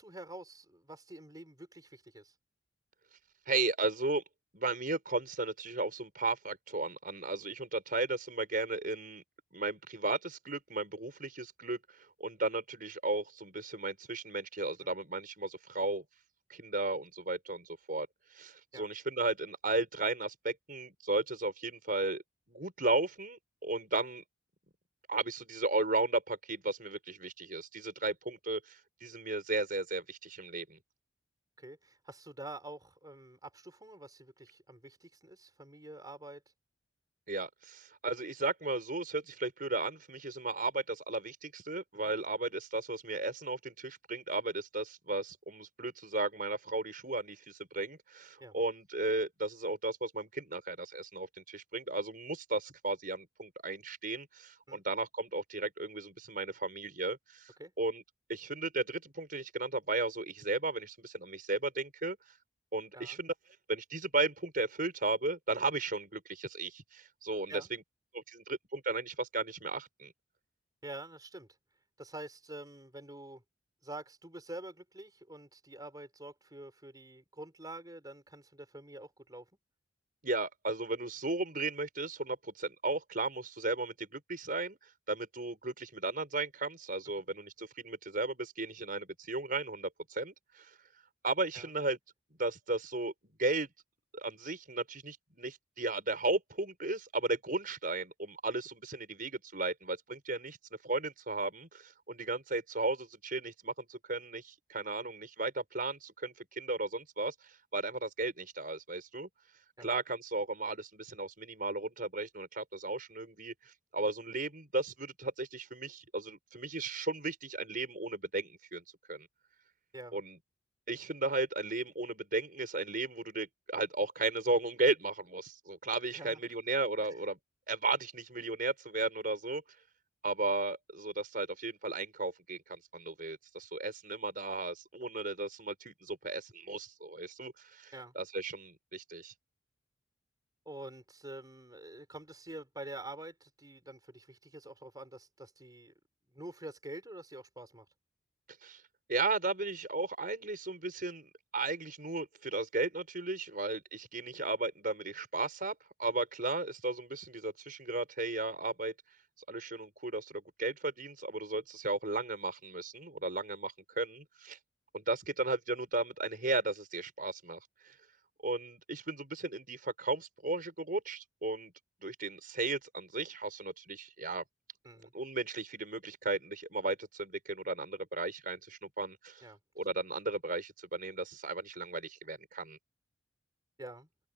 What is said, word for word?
du heraus, was dir im Leben wirklich wichtig ist? Hey, also bei mir kommt's da natürlich auf so 'n paar Faktoren an. Also, ich unterteile das immer gerne in mein privates Glück, mein berufliches Glück und dann natürlich auch so 'n bisschen mein Zwischenmenschliches. Also, damit meine ich immer so Frau, Kinder und so weiter und so fort. So, Ja. und ich finde halt, in all dreien Aspekten sollte es auf jeden Fall gut laufen und dann habe ich so diese Allrounder-Paket, was mir wirklich wichtig ist. Diese drei Punkte, die sind mir sehr, sehr, sehr wichtig im Leben. Okay. Hast du da auch, ähm, Abstufungen, was dir wirklich am wichtigsten ist? Familie, Arbeit? Ja. Also, ich sage mal so, es hört sich vielleicht blöde an, für mich ist immer Arbeit das Allerwichtigste, weil Arbeit ist das, was mir Essen auf den Tisch bringt. Arbeit ist das, was, um es blöd zu sagen, meiner Frau die Schuhe an die Füße bringt. Ja. Und, äh, das ist auch das, was meinem Kind nachher das Essen auf den Tisch bringt. Also, muss das quasi an Punkt eins stehen Mhm. und danach kommt auch direkt irgendwie so 'n bisschen meine Familie. Okay. Und ich finde, der dritte Punkt, den ich genannt habe, war ja so ich selber, wenn ich so 'n bisschen an mich selber denke. Und ich Ja. finde halt, wenn ich diese beiden Punkte erfüllt habe, dann habe ich schon 'n glückliches Ich. So, und Ja. deswegen auf diesen dritten Punkt dann eigentlich fast gar nicht mehr achten. Ja, das stimmt. Das heißt, ähm, wenn du sagst, du bist selber glücklich und die Arbeit sorgt für für die Grundlage, dann kann's mit der Familie auch gut laufen? Ja, also, wenn du's so rumdrehen möchtest, hundert Prozent auch. Klar musst du selber mit dir glücklich sein, damit du glücklich mit anderen sein kannst. Also, Mhm. wenn du nicht zufrieden mit dir selber bist, geh nicht in eine Beziehung rein, hundert Prozent. Aber ich Ja. finde halt, dass dass so Geld an sich natürlich nicht nicht der der Hauptpunkt ist, aber der Grundstein, um alles so 'n bisschen in die Wege zu leiten. Weil es bringt dir ja nichts, 'ne Freundin zu haben und die ganze Zeit zu Hause zu chillen, nichts machen zu können, nicht keine Ahnung, nicht weiter planen zu können für Kinder oder sonst was, weil halt einfach das Geld nicht da ist, weißt du? Ja. Klar kannst du auch immer alles 'n bisschen aufs Minimale runterbrechen und dann klappt das auch schon irgendwie. Aber so 'n Leben, das würde tatsächlich für mich also, für mich ist schon wichtig, ein Leben ohne Bedenken führen zu können. Ja. Und ich finde halt, ein Leben ohne Bedenken ist ein Leben, wo du dir halt auch keine Sorgen um Geld machen musst. So, klar will ich kein Ja. Millionär oder oder erwarte ich nicht, Millionär zu werden oder so, aber so, dass du halt auf jeden Fall einkaufen gehen kannst, wann du willst, dass du Essen immer da hast, ohne d dass du mal Tütensuppe essen musst, so, weißt du? Ja. Das wäre schon wichtig. Und, ähm, äh, kommt es dir bei der Arbeit, die dann für dich wichtig ist, auch drauf an, dass dass die nur für das Geld oder dass die auch Spaß macht? Ja, da bin ich auch eigentlich so 'n bisschen eigentlich nur für das Geld natürlich, weil ich gehe nicht arbeiten, damit ich Spaß habe. Aber klar ist da so 'n bisschen dieser Zwischengrad: „Hey, ja, Arbeit ist alles schön und cool, dass du da gut Geld verdienst, aber du sollst es ja auch lange machen müssen oder lange machen können.“ Und das geht dann halt wieder nur damit einher, dass es dir Spaß macht. Und ich bin so 'n bisschen in die Verkaufsbranche gerutscht und durch den Sales an sich hast du natürlich, ja, Mhm. unmenschlich viele Möglichkeiten, dich immer weiterzuentwickeln oder in andere Bereiche reinzuschnuppern Ja, das oder dann andere Bereiche zu übernehmen, dass es einfach nicht langweilig werden kann. Ja.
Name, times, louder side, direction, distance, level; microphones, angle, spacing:
voice 1, 0.0-2.3 14.8-14.9 18.7-18.9 31.6-36.4 48.4-48.6 54.7-54.8 57.6-57.7 62.9-63.2 67.5-67.7 70.8-71.5 72.0-73.4 73.8-79.4 87.2-87.3 91.5-91.7 109.8-109.9 119.9-120.2 126.1-126.4 127.0-127.1 137.9-138.1 140.6-145.9 146.3-147.8 174.8-175.1 179.4-179.6 183.8-184.1, right 1 dB, 20° right, 6.8 m, -47 dB
voice 2, 3.5-4.2 4.5-9.2 9.5-11.8 12.2-16.0 16.5-18.1 18.3-22.2 22.5-24.2 25.1-30.8 37.3-57.5 57.8-58.0 58.3-62.2 62.7-63.3 63.7-67.6 68.1-70.1 80.2-84.8 85.1-90.7 91.2-92.0 92.4-93.1 93.4-93.7 94.1-100.6 100.8-107.3 107.7-109.3 109.8-118.8 119.1-119.3 120.1-120.4 120.9-127.4 127.7-129.6 130.2-139.3 148.6-148.8 149.1-151.3 151.5-158.9 159.5-164.6 164.9-167.6 167.8-167.9 168.4-171.7 172.0-174.4 175.1-179.4 179.8-182.8, right 2 dB, 45° right, 6.1 m, -35 dB
head